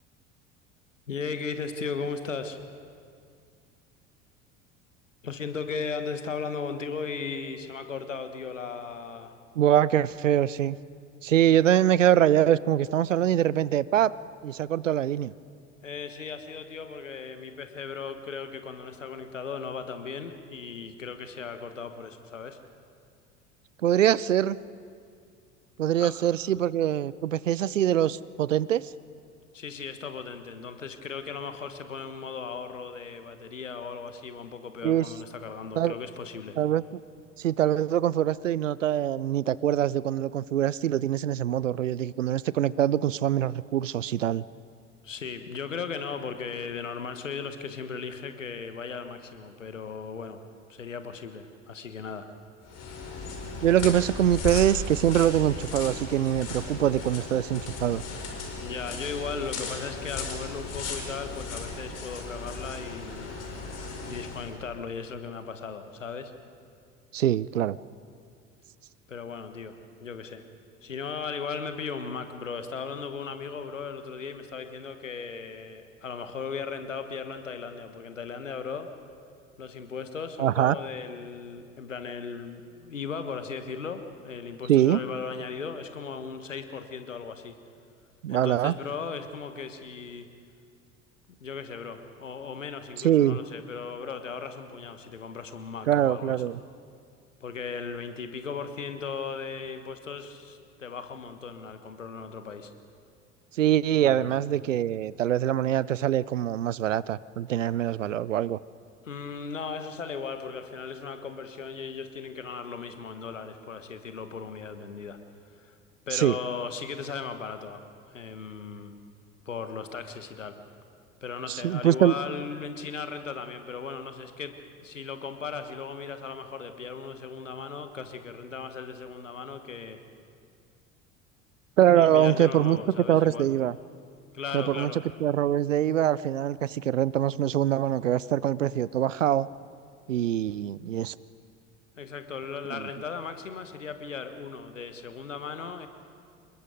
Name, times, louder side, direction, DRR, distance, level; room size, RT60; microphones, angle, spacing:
voice 1, 1.1-2.6 5.2-9.3 15.8-22.6 26.0-26.1 29.5-36.6 45.0-50.4 50.7-52.3 58.6-63.4 64.1-66.3 69.1-70.4 70.8-78.9 79.6-87.5 88.3-90.3 91.3-96.4 97.4-102.7 104.0-104.4 109.0-115.2 115.6-115.7 116.1-117.8 118.1-118.9 119.4-120.6 121.2-124.5 124.8-130.0 131.9-133.5 134.3-135.0 141.9-145.9, left 5 dB, 85° left, 9 dB, 1.5 m, -37 dB
voice 2, 9.6-10.8 11.2-14.1 14.4-15.3 23.8-24.6 25.8-28.9 34.8-35.1 35.8-35.9 36.6-36.8 37.4-44.4 53.6-58.0 67.1-67.8 80.4-80.8 84.7-85.0 88.2-88.7 93.0-93.4 95.9-96.6 103.6-108.6 116.1-116.4 121.5-122.1 131.8-132.8 133.1-133.7 134.5-134.9 135.2-139.5 140.1-141.1, right 11 dB, 85° right, 21 dB, 0.6 m, -24 dB
sound 1, 52.6-64.6, left 3 dB, 40° left, 4.9 m, -36 dB
27.0 x 21.5 x 5.2 m, 2.3 s
figure-of-eight pair, 70°, 37 cm